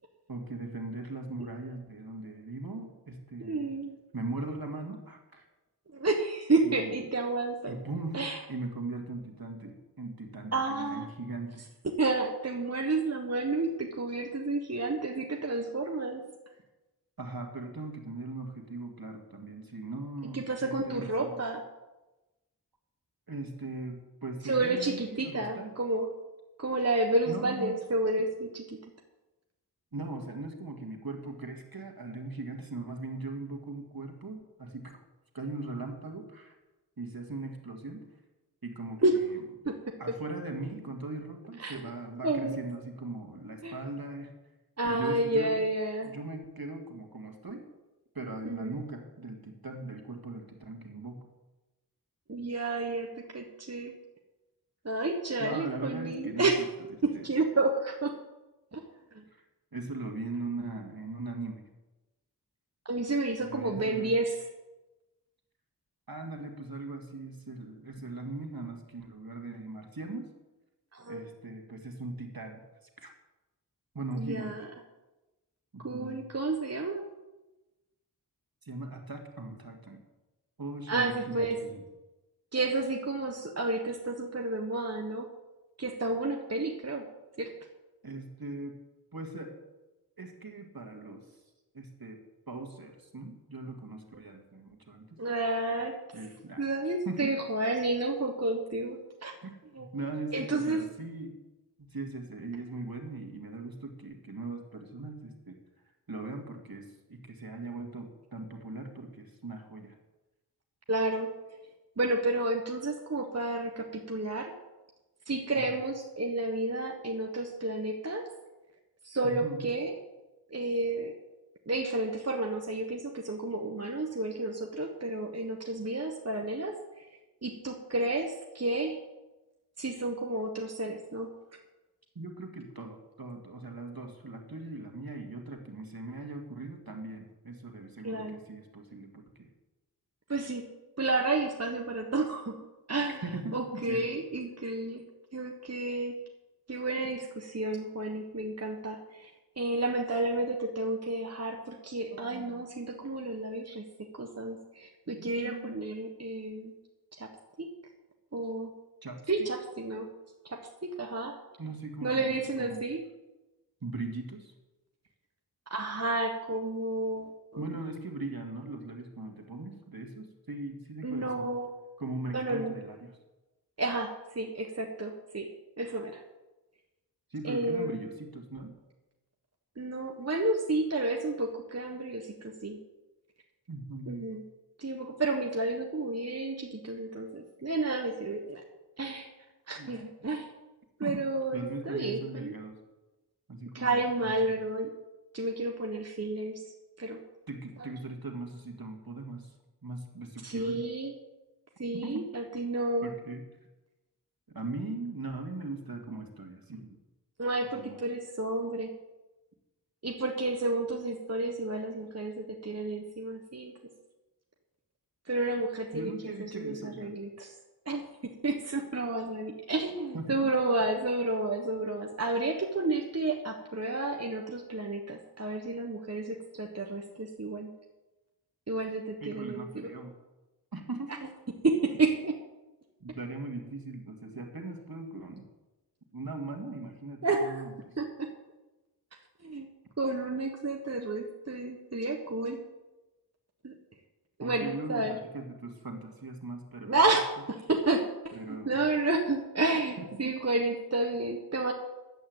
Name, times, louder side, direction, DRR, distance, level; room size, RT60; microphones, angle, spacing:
voice 1, 0.3-3.7 4.1-5.5 6.6-7.0 7.7-8.2 8.5-11.6 17.2-21.4 23.3-25.7 27.3-27.8 29.9-35.0 35.3-36.6 37.0-38.0 38.6-39.4 40.0-44.3 44.8-45.6 46.0-47.7 48.1-51.3 55.4-56.7 57.1-57.2 59.3-59.5 59.7-61.7 63.4-64.1 66.1-70.3 71.1-73.1 73.9-74.6 75.7-76.3 78.6-80.0 80.6-81.8 88.0-88.8 89.1-89.6 90.2-91.3 91.7-92.2 92.5-95.1 96.1-96.7 97.1-97.3 99.4-101.4 101.8-105.6 106.1-110.0 115.6-115.8 119.2-119.7 132.2-139.5 143.2-144.2 152.1-152.6 155.1-155.9 159.0-159.5 161.6-162.8 163.8-164.5 167.6-171.5 172.0-173.2 177.3-178.7 183.7-184.2 189.8-190.1 191.0-191.2 191.5-192.8 193.5-194.6 197.5-199.5 199.8-200.8 201.9-202.3 203.0-203.4 204.5-207.0 207.6-208.0 215.9-217.1 220.1-220.4 229.2-230.1 230.7-231.2 233.0-235.4 236.1-238.0 244.4-247.0 248.3-248.8 250.0-250.3, right 3 dB, 60° right, 3 dB, 2.2 m, -40 dB
voice 2, 3.4-4.0 5.9-7.8 8.1-8.4 10.5-11.1 12.0-16.2 20.3-21.6 24.4-26.1 26.6-28.8 39.0-39.2 39.6-39.7 41.6-41.8 42.2-42.6 43.6-43.7 44.8-46.1 48.4-48.8 52.3-53.9 54.8-56.6 57.0-58.1 58.7-58.8 62.8-64.4 70.9-71.2 74.1-74.7 75.8-77.0 80.9-81.6 82.5-85.3 85.8-87.0 87.4-87.5 94.1-94.2 95.2-96.0 96.6-99.4 99.7-99.9 100.3-100.8 110.9-111.3 112.0-114.5 115.3-118.3 119.0-119.9 120.5-121.1 121.7-127.0 127.4-129.0 129.8-131.3 138.0-138.4 140.3-140.6 141.0-142.6 142.9-143.2 143.5-145.0 145.3-146.2 146.7-149.3 149.6-153.8 154.1-156.7 157.2-157.3 157.6-157.7 158.3-158.7 159.3-160.1 160.4-161.4 162.0-163.0 165.7-167.6 171.0-171.7 172.3-172.7 173.8-175.5 175.8-176.2 177.4-178.0 179.8-182.8 184.1-184.4 184.8-188.6 189.0-189.3 189.7-190.5 191.0-192.5 193.7-194.9 195.3-196.6 197.0-197.2 200.4-201.1 201.8-203.1 207.4-208.9 210.0-213.7 215.3-216.1 216.5-217.5 217.9-227.7 228.7-229.9 231.6-232.4 237.2-237.6 238.0-238.3 239.4-239.7 240.0-242.6 243.6-243.7 244.4-245.1 246.8-248.0 248.5-251.7, right 2 dB, 40° right, 2 dB, 1.3 m, -31 dB
11.5 x 8.6 x 7.9 m, 1.1 s
wide cardioid pair, 45°, 39 cm